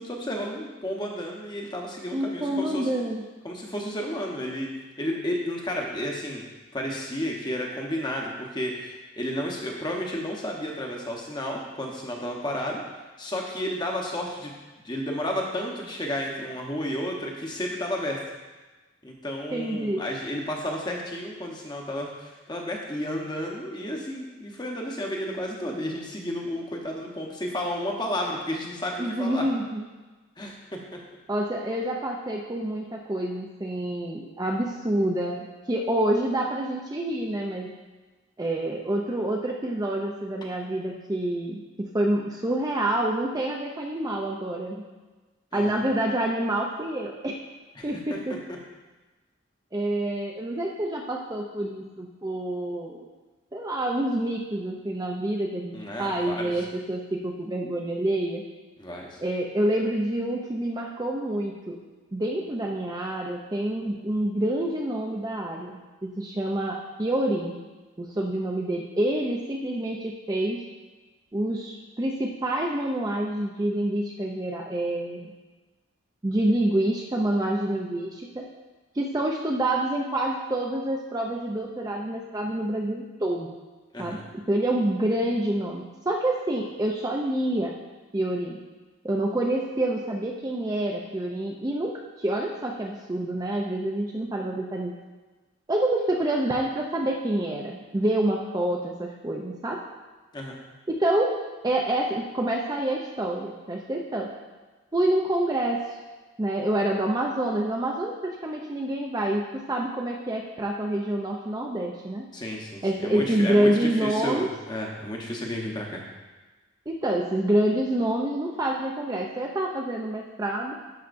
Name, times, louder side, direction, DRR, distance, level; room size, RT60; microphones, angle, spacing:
voice 1, 0.0-2.9 3.4-4.7 5.0-6.4 6.7-12.8 13.2-18.2 19.0-29.5 30.4-31.0 45.5-45.8 47.8-48.2 48.5-48.6 55.7-56.6 58.8-59.2 83.9-84.3 100.3-100.6 112.3-116.0, equal, 20° left, 0 dB, 0.9 m, -32 dB
voice 2, 2.1-3.2 19.5-20.1 29.0-29.9 31.3-37.7 38.4-44.8 45.5-47.4 47.8-48.4 49.7-53.1 53.5-58.4 59.2-61.8 62.1-67.5 68.0-70.6 71.3-75.3 76.2-78.5 78.9-83.6 84.0-87.8 88.1-88.6 89.0-94.9 95.7-99.8 100.9-104.3 104.9-105.9 106.4-112.3 112.8-114.5 116.9-120.7, right 1 dB, 20° right, 0 dB, 0.4 m, -27 dB
11.5 x 5.7 x 2.5 m, 1.2 s
head